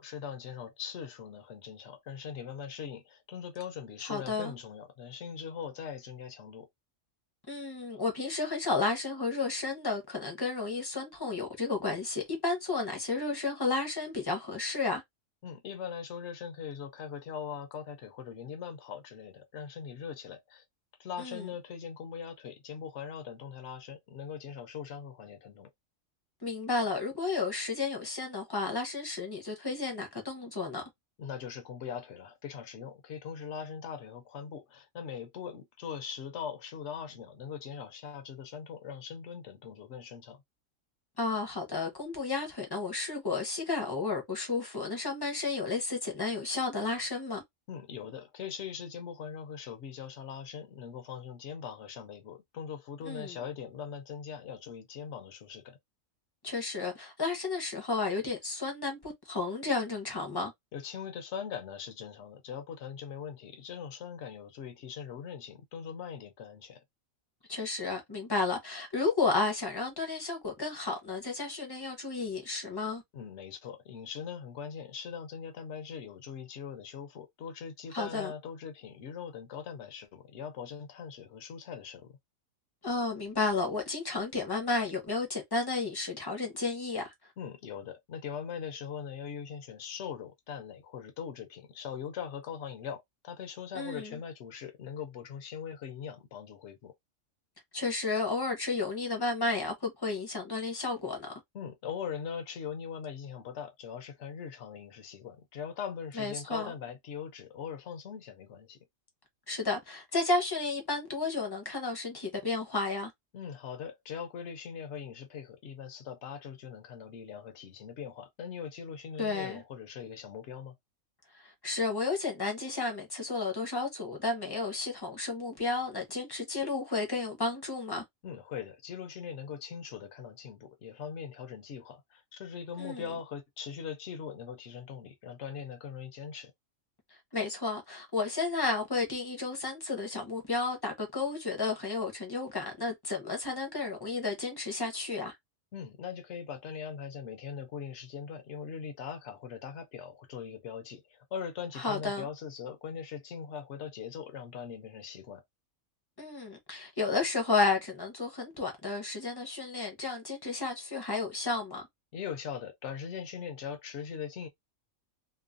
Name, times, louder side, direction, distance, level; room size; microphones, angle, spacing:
voice 1, 0.0-6.7 15.4-20.6 21.0-25.7 31.2-40.4 47.7-55.8 60.7-66.8 73.1-82.1 87.4-96.9 101.5-108.8 113.3-120.7 128.2-136.5 145.7-155.4 162.1-164.5, left 7 dB, 60° left, 0.9 m, -41 dB
voice 2, 4.1-4.5 7.5-15.0 21.2-21.5 26.4-30.8 41.2-47.4 53.1-53.4 56.4-60.5 67.5-73.0 77.9-78.3 82.8-87.1 93.7-94.2 97.7-101.3 106.1-106.7 109.5-113.1 119.2-119.6 121.4-128.0 132.8-133.0 137.3-145.4 151.8-152.3 156.2-161.9, left 3 dB, 20° left, 0.7 m, -32 dB
3.0 x 2.0 x 2.5 m
omnidirectional pair, 1.4 m